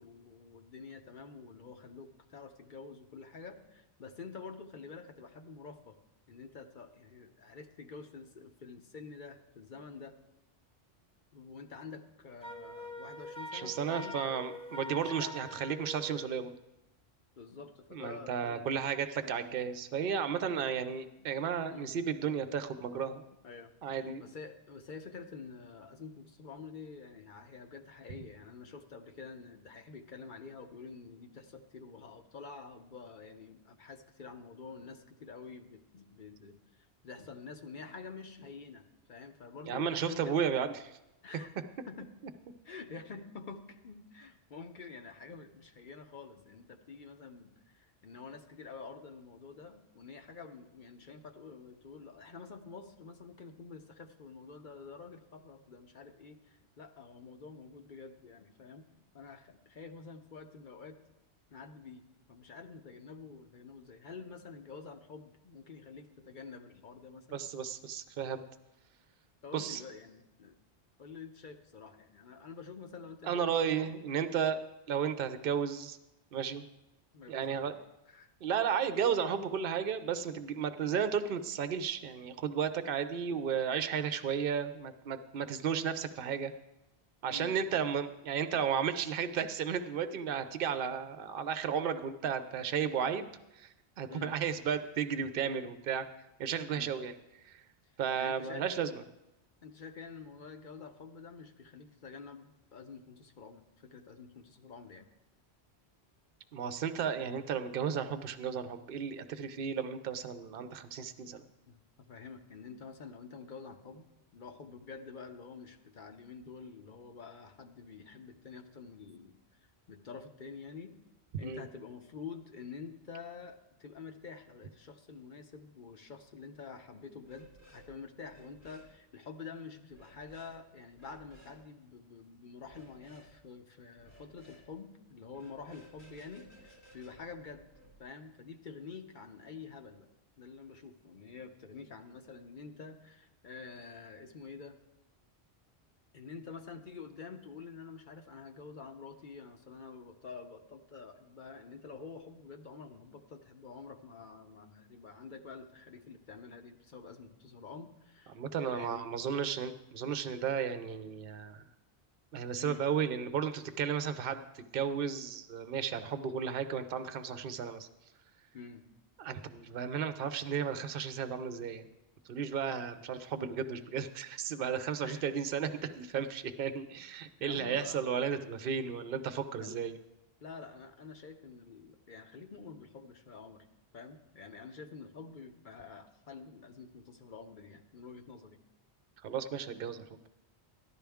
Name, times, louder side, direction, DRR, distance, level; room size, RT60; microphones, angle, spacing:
voice 1, 0.0-6.0 6.3-10.2 11.3-14.2 15.0-15.4 17.4-18.7 20.4-20.5 21.2-21.3 21.7-21.9 22.8-22.9 23.4-36.6 37.0-40.4 41.2-41.5 41.9-42.2 42.6-61.1 61.5-67.4 69.4-70.6 71.0-73.9 77.1-77.7 78.1-78.3 87.3-87.6 94.1-94.4 96.7-96.9 97.8-98.7 99.6-105.1 111.7-114.1 114.3-119.4 119.9-121.0 121.4-137.7 138.0-140.1 140.4-144.8 146.1-158.4 158.7-159.1 162.6-162.8 168.5-168.8 173.0-173.1 175.0-175.3 177.1-178.1 179.6-179.8 180.4-183.7 183.9-188.6, left 5 dB, 50° left, 6 dB, 0.9 m, -48 dB
Wind instrument woodwind instrument, 12.4-16.4, left 1 dB, 5° left, 0.5 m, -44 dB
voice 2, 13.5-16.5 17.9-23.2 23.8-24.2 39.7-41.0 67.3-68.4 69.5-69.8 73.2-74.6 74.9-76.0 76.3-76.6 77.3-77.7 78.4-86.5 87.2-93.3 93.6-93.7 94.0-96.1 96.4-97.1 97.4-97.6 98.0-99.0 106.5-111.4 121.4-121.6 158.3-161.6 162.3-167.9 169.2-171.9 172.3-180.0 189.2-190.2, right 7 dB, 60° right, 10 dB, 0.8 m, -34 dB
sound 1, 127.2-127.9 128.2-128.9 129.9-130.5 130.9-131.6 132.6-133.3 134.0-134.7 135.3-138.0, right 1 dB, 85° left, 2.8 m, -58 dB
14.0 x 11.5 x 3.5 m, 0.93 s
omnidirectional pair, 1.1 m